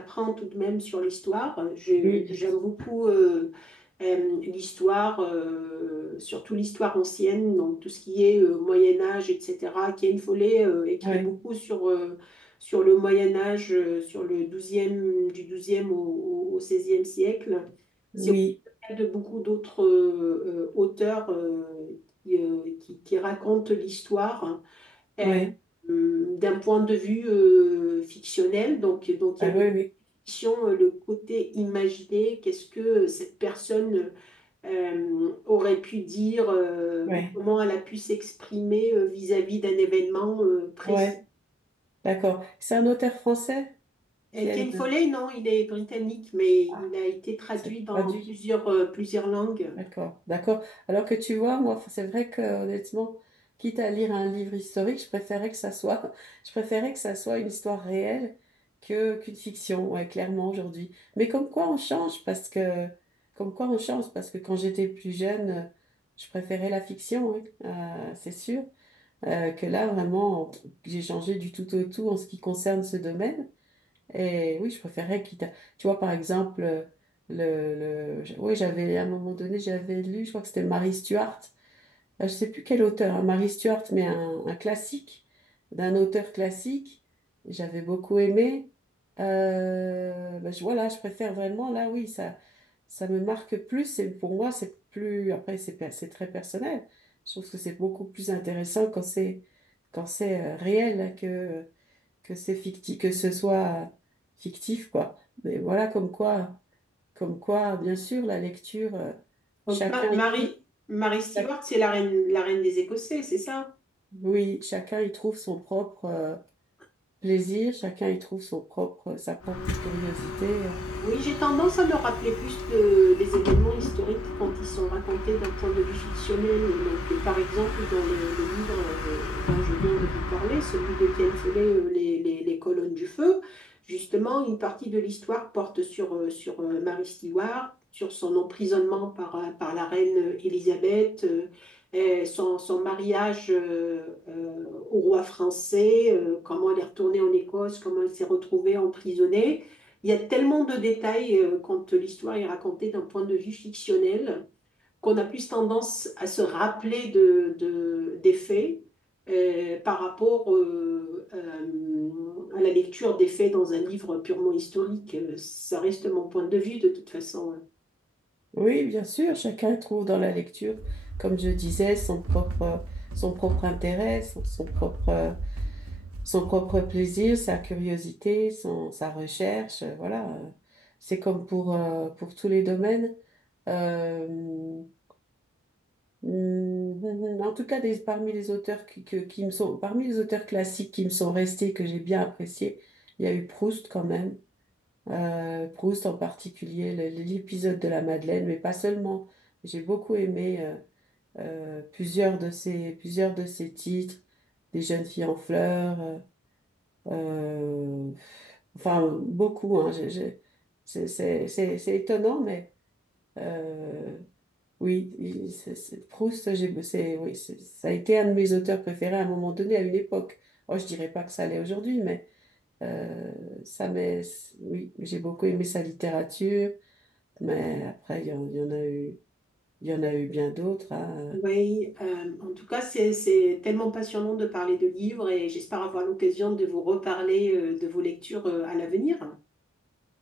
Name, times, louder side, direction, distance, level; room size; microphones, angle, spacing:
voice 1, 0.0-12.3 12.6-17.7 18.2-18.3 18.9-22.0 22.2-24.9 25.2-25.5 25.9-29.7 30.3-34.3 34.6-41.1 44.3-49.8 109.7-110.5 110.9-113.7 121.0-149.7 150.0-154.4 155.0-158.8 159.3-167.7 231.3-239.4, right 1 dB, 5° left, 0.8 m, -26 dB
voice 2, 11.0-11.4 18.1-18.5 25.2-25.5 29.4-29.8 37.1-37.4 40.9-41.2 42.0-43.7 44.4-44.9 46.7-46.8 47.6-48.3 49.8-53.2 53.6-58.4 58.8-63.0 63.4-65.7 66.2-68.7 69.2-73.5 74.1-76.9 77.3-81.5 82.2-85.2 85.7-86.9 87.4-88.7 89.2-92.4 92.9-96.9 97.3-99.4 99.9-101.7 102.2-103.9 104.4-105.2 105.4-106.6 107.2-109.2 109.7-110.5 111.4-111.5 114.1-116.4 117.2-120.8 168.5-175.9 176.2-183.2 183.7-184.9 186.2-194.4 195.1-199.3 199.6-200.8 201.3-204.2 204.7-206.3 207.1-210.4 210.9-212.7 213.4-214.3 214.8-220.3 220.7-222.3 222.8-226.7 227.4-229.2 229.8-231.4, right 2 dB, 15° right, 0.4 m, -29 dB
Bus, 119.4-131.9, left 2 dB, 85° left, 0.8 m, -31 dB
Run, 170.7-177.8, right 2 dB, 85° right, 0.9 m, -32 dB
4.1 x 3.9 x 2.5 m
head